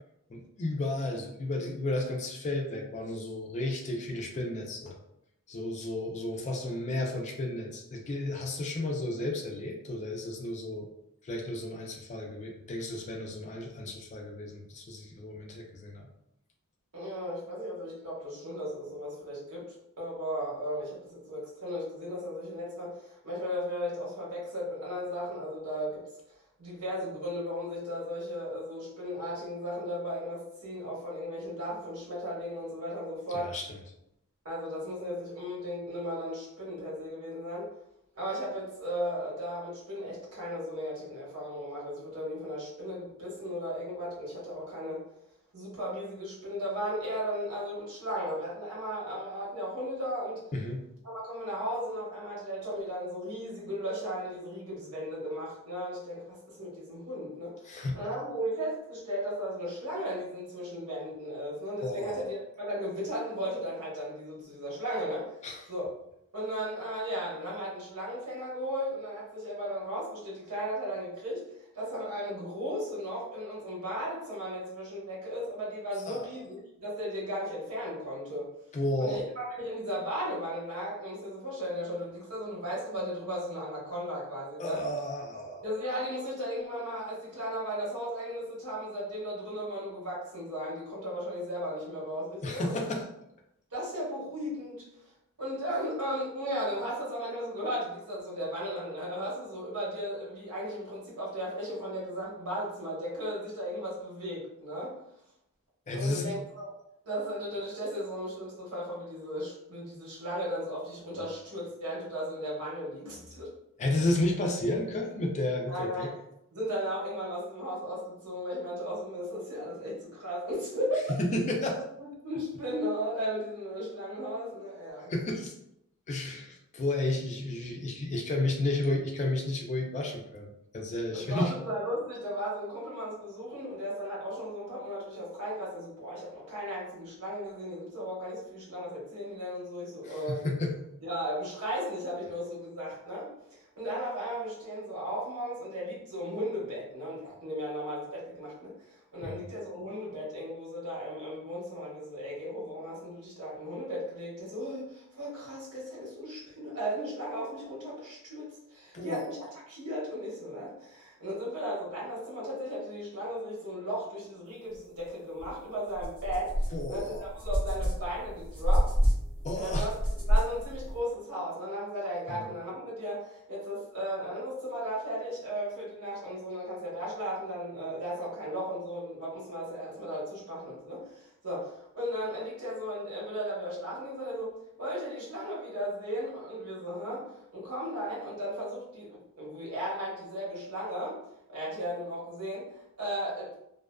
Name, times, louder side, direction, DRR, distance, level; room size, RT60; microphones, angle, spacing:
voice 1, 0.3-5.0 5.5-10.9 11.2-16.0 33.3-33.8 50.5-50.8 57.6-57.9 61.8-62.2 65.4-65.7 76.1-76.2 78.7-79.2 84.6-85.6 92.4-93.1 105.9-106.3 113.8-116.1 121.2-121.8 125.1-125.5 126.1-131.5 140.0-140.7 149.2-149.4 158.9-159.3 166.7-167.2 169.4-169.9 172.3-172.4, left 1 dB, 30° left, 2 dB, 0.4 m, -32 dB
voice 2, 16.9-26.0 26.6-33.5 34.4-37.7 38.1-45.0 45.5-50.4 51.0-65.3 65.7-65.9 66.3-71.4 71.7-78.5 79.0-84.8 85.6-92.7 93.7-94.9 95.4-104.9 105.9-106.7 107.0-113.5 115.7-116.1 116.5-121.0 122.2-125.1 131.1-140.5 141.0-168.9 169.6-169.9 170.3-184.5 184.8-187.2 187.5-191.2 191.5-193.6, equal, 85° right, -5 dB, 1.1 m, -36 dB
sound 1, 165.4-165.5 165.9-171.0, equal, 25° right, 0.7 m, -28 dB
2.6 x 2.4 x 2.2 m, 0.80 s
head